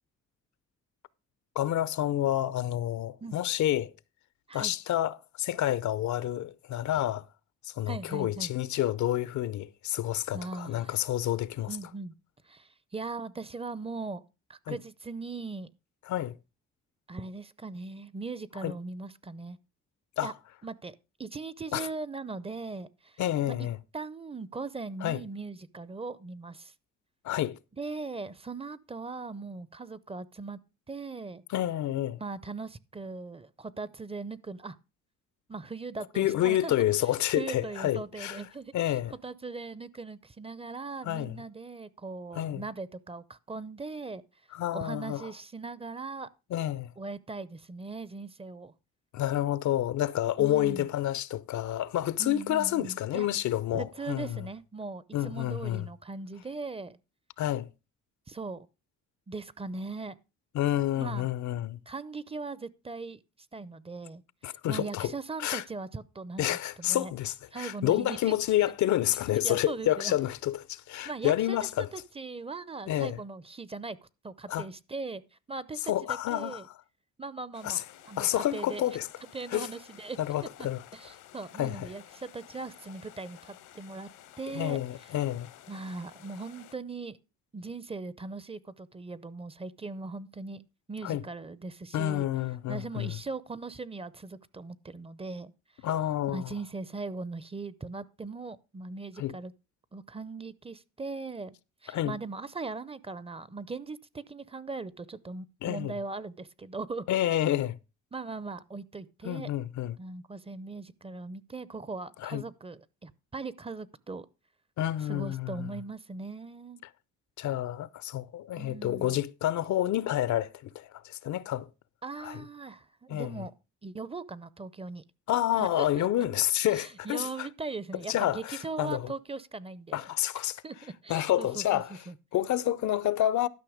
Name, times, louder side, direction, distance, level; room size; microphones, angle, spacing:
voice 1, 1.6-3.9 4.5-7.3 7.6-11.8 14.7-14.8 16.1-16.4 18.6-18.7 20.2-20.3 21.7-21.9 23.2-23.8 25.0-25.2 27.2-27.6 31.5-32.2 36.2-38.4 38.7-39.1 41.0-41.4 42.3-42.6 44.5-45.3 46.5-46.9 49.1-54.5 55.1-55.9 57.4-57.7 60.5-61.8 64.4-65.1 65.4-65.6 66.4-71.9 72.9-73.2 74.5-74.7 75.9-76.7 77.6-77.8 78.2-79.1 79.5-79.7 80.2-80.8 81.6-81.9 84.5-85.5 91.0-91.2 91.9-93.2 95.8-96.5 99.2-99.4 101.9-102.2 105.6-105.9 107.1-107.8 109.2-110.0 112.2-112.4 114.8-115.7 117.4-121.7 122.2-122.4 123.1-123.5 125.3-127.5 128.1-129.1 129.9-130.6 131.1-132.0 132.3-133.5, left 13 dB, 70° left, 0.6 m, -29 dB
voice 2, 7.9-8.5 10.3-11.0 11.7-12.1 12.4-14.2 14.5-15.7 17.1-19.6 20.2-20.3 20.6-23.2 23.5-23.7 23.9-26.7 27.8-30.6 30.9-31.4 32.2-34.8 35.5-36.7 37.3-38.7 39.2-44.2 44.7-46.3 47.0-48.7 50.4-50.9 52.2-53.3 53.7-57.0 58.3-58.7 59.3-60.2 61.0-61.3 61.9-63.2 63.5-67.1 67.5-68.2 69.4-70.1 71.0-74.0 74.2-75.2 75.5-76.7 77.2-79.0 79.3-80.2 80.6-80.7 80.9-84.1 84.4-84.8 85.7-87.2 87.5-92.3 92.7-95.5 96.3-99.5 99.9-101.6 101.8-107.0 108.1-109.5 110.0-114.3 115.1-116.8 118.6-119.2 122.0-123.5 123.8-125.0 125.5-126.1 126.7-130.0 130.6-131.8 132.1-132.2, right 3 dB, 20° right, 0.6 m, -39 dB
sound 1, 77.5-86.8, left 12 dB, 85° left, 1.2 m, -53 dB
12.0 x 5.7 x 4.9 m
cardioid pair, 90°, 30 cm